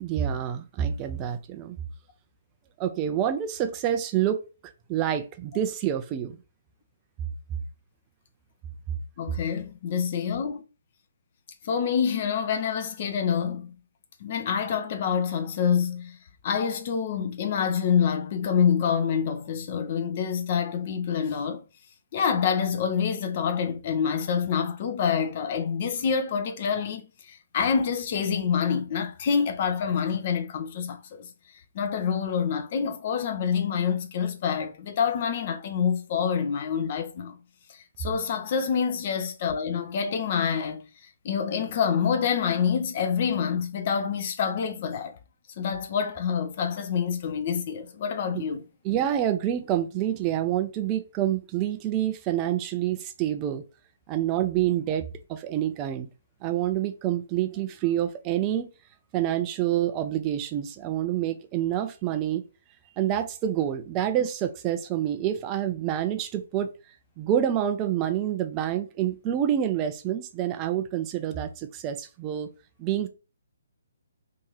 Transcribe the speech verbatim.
Yeah, I get that, you know. Okay, what does success look like this year for you? Okay, this year, for me, you know, when I was kid and all, when I talked about success, I used to imagine like becoming a government officer, doing this, that to people and all. Yeah, that is always the thought in, in myself now too. But uh, in this year particularly, I am just chasing money. Nothing apart from money when it comes to success. Not a role or nothing. Of course, I'm building my own skills, but without money, nothing moves forward in my own life now. So success means just uh, you know getting my you know income more than my needs every month without me struggling for that. So that's what uh, success means to me this year. So what about you? Yeah, I agree completely. I want to be completely financially stable and not be in debt of any kind. I want to be completely free of any financial obligations. I want to make enough money, and that's the goal. That is success for me. If I have managed to put good amount of money in the bank including investments, then I would consider that successful being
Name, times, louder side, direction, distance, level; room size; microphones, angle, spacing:
voice 1, 0.0-1.8 2.8-4.4 4.9-6.4 48.3-48.4 48.8-53.6 54.1-56.1 56.4-58.7 59.1-62.4 63.0-66.7 67.2-72.5 72.8-73.1, right 11 dB, 25° right, 0.4 m, -27 dB
voice 2, 9.2-10.6 11.6-13.7 14.2-16.2 16.4-21.6 22.1-31.3 31.7-37.4 37.7-40.8 41.2-45.2 45.6-48.6, left 7 dB, 40° left, 0.6 m, -27 dB
2.8 x 2.6 x 3.8 m
figure-of-eight pair, 135°, 0 cm